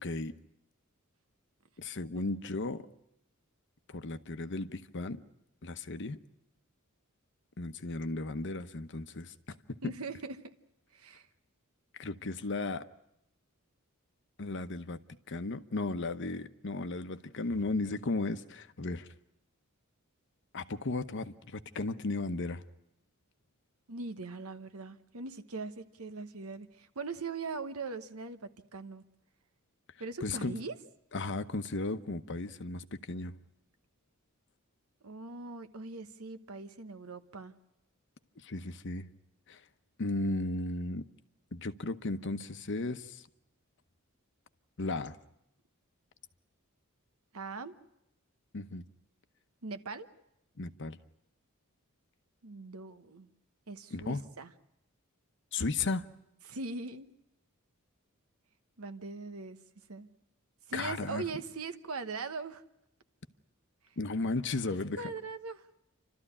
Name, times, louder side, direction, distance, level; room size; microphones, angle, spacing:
voice 1, 0.0-0.4 1.8-2.9 3.9-5.2 5.6-6.2 7.6-9.6 9.8-9.9 11.9-12.9 14.4-15.0 15.3-19.1 20.5-22.6 30.2-30.6 31.1-33.3 38.4-39.1 39.5-39.6 40.0-41.0 41.5-43.3 44.8-45.2 48.5-48.8 50.6-51.0 53.9-54.2 55.5-56.1 60.7-61.2 64.0-65.1, left 2 dB, 60° left, 0.9 m, -35 dB
voice 2, 9.8-10.6 10.9-11.3 23.9-29.0 30.0-30.7 35.0-37.5 47.3-47.8 49.6-50.1 52.4-53.3 53.7-54.5 56.5-57.1 58.8-59.6 59.9-60.1 60.7-62.6 64.9-65.7, right 4 dB, 85° right, 1.2 m, -41 dB
29.5 x 13.0 x 9.9 m
head